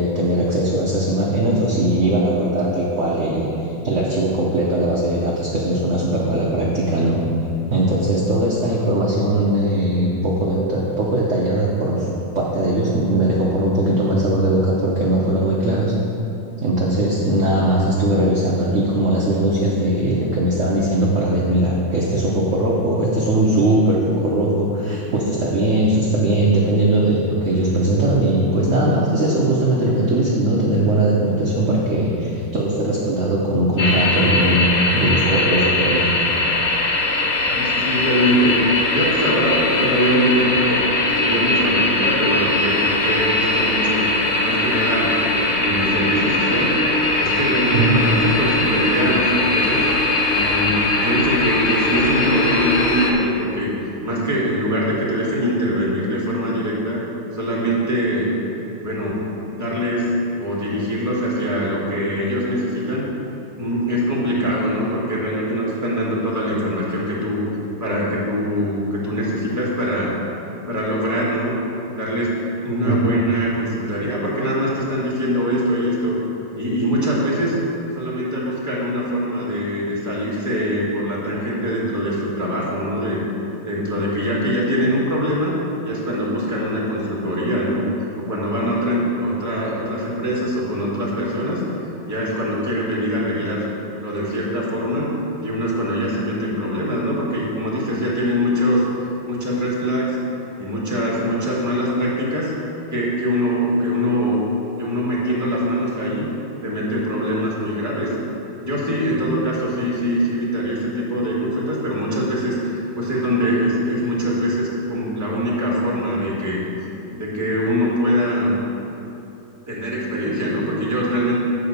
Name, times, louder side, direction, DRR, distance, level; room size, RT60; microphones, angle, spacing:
voice 1, 0.0-3.5 3.8-7.2 7.7-12.1 12.3-15.9 16.6-36.1 47.7-48.0 72.8-73.1, right 1 dB, 50° right, -5 dB, 0.9 m, -19 dB
sound 1, 33.8-53.1, left 2 dB, 70° left, 0.6 m, -20 dB
voice 2, 37.5-38.6 38.9-44.1 44.4-46.7 47.2-49.8 50.3-57.0 57.3-58.3 58.8-59.2 59.5-63.0 63.5-67.5 67.8-70.1 70.7-71.5 71.9-72.4 72.6-76.2 76.5-77.6 77.9-83.2 83.6-85.5 85.8-87.8 88.2-91.6 92.1-93.6 94.0-95.1 95.4-98.8 99.3-100.2 100.6-102.5 102.9-104.4 104.8-106.2 106.6-108.2 108.6-116.7 117.1-118.5 119.7-121.4, equal, 10° right, -6 dB, 1.6 m, -23 dB
8.3 x 4.9 x 6.7 m, 2.8 s
omnidirectional pair, 2.3 m